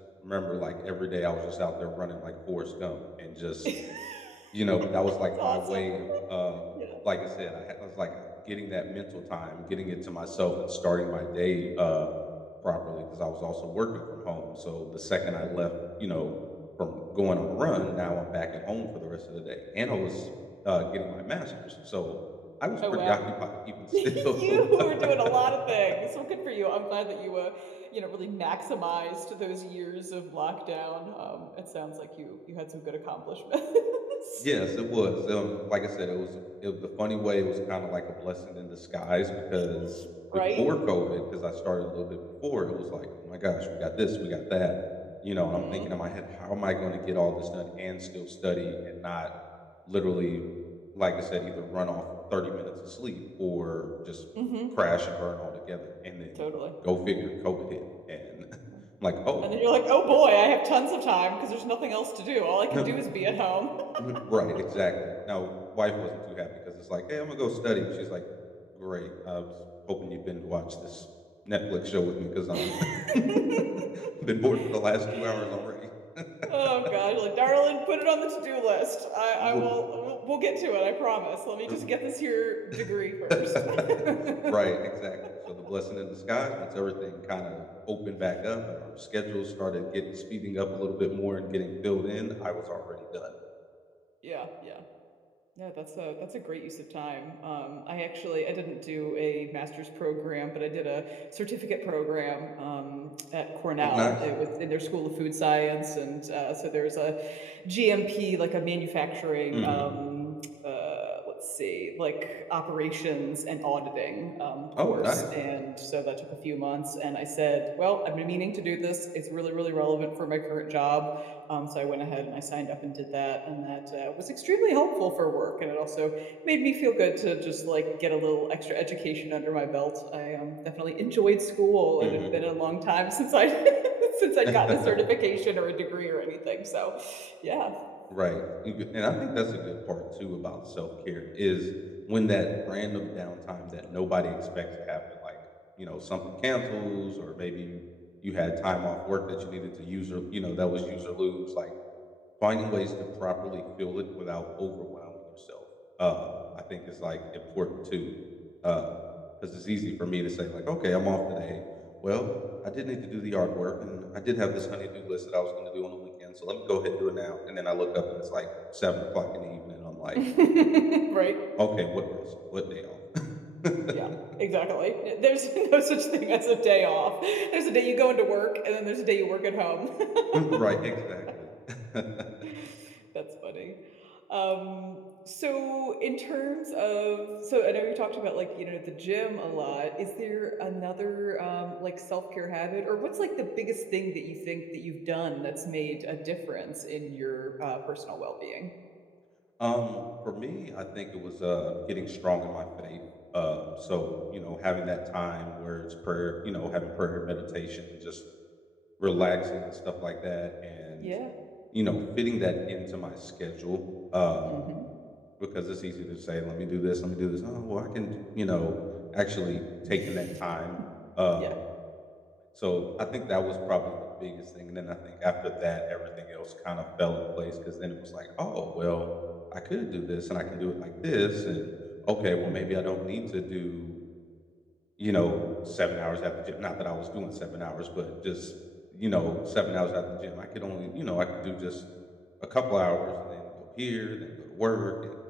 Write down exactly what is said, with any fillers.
remember, like, every day I was just out there running like Forrest Gump and just, you know, that was like That's my awesome. way of, Yeah. like I said, I, had, I was like getting that mental time, getting it to myself and starting my day uh, properly because I was also working from home. So the second I left, you know, from going on a run, now I'm back at home for the rest of the day. And I was uh, getting my master's. So I was Oh, pretty wow. occupied even You were doing a still. lot of things. So good for you. I'm glad that you, uh, you know, really maximized those years of lockdown. Um, it sounds like you you had some good accomplishments. Yes, it was. Um, like I said, it was it was the funny way. It was kind of like a blessing in disguise because Right? before COVID, because I started a little bit before, it was like, oh my gosh, we got this, we got that, you know. And I'm thinking in Mhm. my head, how am I going to get all this done and still study and not literally, like I said, either run off thirty minutes of sleep or just Mhm. crash and burn altogether. And then Totally. go figure, COVID hit, and I'm like, And then you're like, oh. "Oh boy, I have tons of time because there's nothing else to do. All I can do is be at home." Mhm, right, exactly. Now, wife wasn't too happy because it's like, "Hey, I'm gonna go study." She's like, "Great. I was hoping you'd been to watch this Netflix show with me because I'm been bored for the last two hours already." Oh god, you're like, "Darling, put it on the to-do list. I I will Well, we'll we'll get to it, I promise. Let me just get this here degree first." right, exactly. So the blessing in disguise, once everything kind of opened back up and our schedules started getting speeding up a little bit more and getting filled in, I was already done. Yeah, yeah. Yeah, that's a that's a great use of time. Um, I actually I didn't do a master's program, but I did a certificate program um, at Oh, Cornell. nice. It was in their School of Food Science, and uh, so there's a G M P, like a manufacturing. Mhm. Um, uh, let's see, like operations and auditing um, Oh, course, nice. and so that took a few months. And I said, well, I've been meaning to do this. It's really, really relevant for my current job. Um, so I went ahead and I signed up and did that, and that uh, was extremely helpful for work. And it also made me feel good to just like get a little extra education under my belt. I um, definitely enjoyed school, and it had been a Mhm. long time since I since I'd gotten a certification or a degree or anything. So, yeah. Right. You g and I think that's a good part too about self-care is when that random downtime that nobody expects to happen, like, you know, something cancels or maybe you had time off work that you needed to use or, you know, that was use or lose, like, finding ways to properly fill it without overwhelming yourself, um, I think is, like, important too, because it's easy for me to say, like, "Okay, I'm off today. Well, I did need to do the artwork, and I did have this honey-do list that I was gonna do on the weekend, so let me go ahead and do it now." And then I look up and it's like seven o'clock in the evening, and I'm like, Right. "Okay, what rest? What day Yeah, off?" exactly. There's no such thing as a day off. There's a day you go into work, and then there's a day you work at home. Right, exactly. That's funny. Um, so in terms of, so I know you talked about like, you know, the gym a lot. Is there another um like self-care habit, or what's like the biggest thing that you think that you've done that's made a difference in your uh, personal well-being? Um, for me, I think it was uh, getting strong in my faith. Um, so you know, having that time where it's prayer, you know, having prayer, meditation, and just relaxing and stuff like that, and Yeah. you know, fitting that into my schedule. Um, Hmm. because it's easy to say, "Let me do this, let me do this." Oh, well, I can, you know, actually taking that time. Yeah. Um, so I think that was probably the biggest thing, and then I think after that, everything else kind of fell in place because then it was like, "Oh, well, I could do this, and I can do it like this, and okay, well, maybe I don't need to do, you know, seven hours at the gym." Not that I was doing seven hours, but just, you know, seven hours at the gym. I could only, you know, I could do just a couple hours and then go here, then go to work, and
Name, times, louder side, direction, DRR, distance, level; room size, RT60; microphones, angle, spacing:
voice 1, 0.2-3.7 4.5-6.7 7.0-12.2 12.6-15.7 16.0-16.3 16.8-20.3 20.6-22.2 22.6-23.2 23.6-23.9 24.2-24.6 34.4-36.3 36.6-40.0 40.3-44.7 45.2-49.3 49.9-50.5 50.9-52.0 52.3-54.2 54.8-56.4 56.8-57.8 58.1-58.4 59.0-59.6 62.7-62.8 64.0-65.5 65.7-68.2 68.8-69.5 69.9-71.0 71.4-72.7 73.1-73.2 74.2-75.9 76.1-76.2 79.4-79.6 81.7-81.8 82.7-82.9 83.3-83.6 84.5-85.2 85.5-93.3 103.8-104.2 109.5-109.8 114.8-115.2 132.0-132.3 134.4-134.5 138.1-141.7 142.1-145.4 145.8-147.8 148.2-151.7 152.4-152.9 153.2-155.2 155.5-155.6 156.0-156.3 156.7-157.2 157.5-158.1 158.6-159.0 159.4-161.6 162.0-168.4 168.7-170.2 171.6-172.2 172.5-173.3 173.6-173.7 180.3-182.0 199.6-203.0 203.3-208.2 209.0-211.1 211.7-213.8 214.1-214.7 215.5-218.7 219.1-220.8 221.2-221.6 222.6-222.8 223.1-229.1 229.5-231.7 232.1-234.0 235.0-238.5 238.9-241.8 242.5-245.1, left 1 dB, 5° left, 2 dB, 1.8 m, -31 dB
voice 2, 3.6-4.4 5.4-5.8 6.1-6.2 6.8-7.0 22.8-23.2 23.9-34.4 40.3-40.6 45.4-45.9 54.3-54.7 56.4-56.7 58.7-58.8 59.4-64.1 72.5-73.6 74.0-74.1 75.1-75.6 76.4-83.4 83.7-83.8 84.1-84.5 94.2-94.8 95.6-110.3 110.6-115.1 115.3-116.2 116.4-137.7 170.1-171.4 173.9-174.1 174.4-180.6 182.4-183.8 184.0-185.0 185.3-198.7 211.0-211.3 214.5-214.9 219.8-220.0 221.4-221.5 232.4-232.5, right 6 dB, 90° right, 9 dB, 1.1 m, -28 dB
19.5 x 13.5 x 3.9 m, 2.2 s
wide cardioid pair, 120°, 11 cm